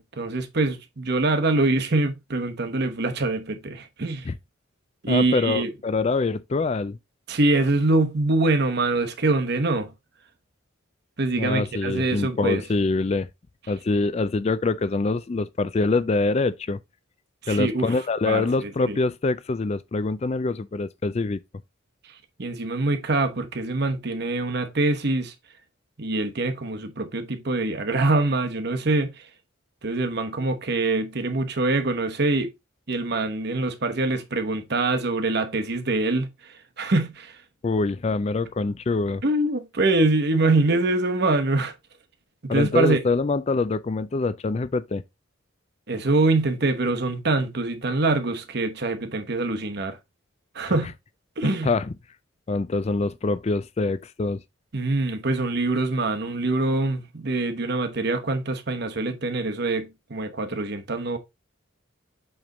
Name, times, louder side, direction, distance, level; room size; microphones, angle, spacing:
voice 1, 0.0-4.3 5.0-5.7 7.3-9.9 11.2-12.6 17.4-17.9 18.3-19.0 22.4-25.3 26.0-29.3 29.8-32.5 32.9-37.4 39.2-41.7 42.4-43.0 45.9-50.0 50.5-50.9 51.4-51.7 54.7-61.2, right 2 dB, 55° right, 1.0 m, -24 dB
voice 2, 5.1-7.0 11.4-13.3 13.7-16.8 17.5-21.4 37.6-39.2 42.5-45.0 51.6-51.9 52.5-54.4, left 3 dB, 30° left, 0.4 m, -25 dB
7.8 x 3.5 x 3.8 m
head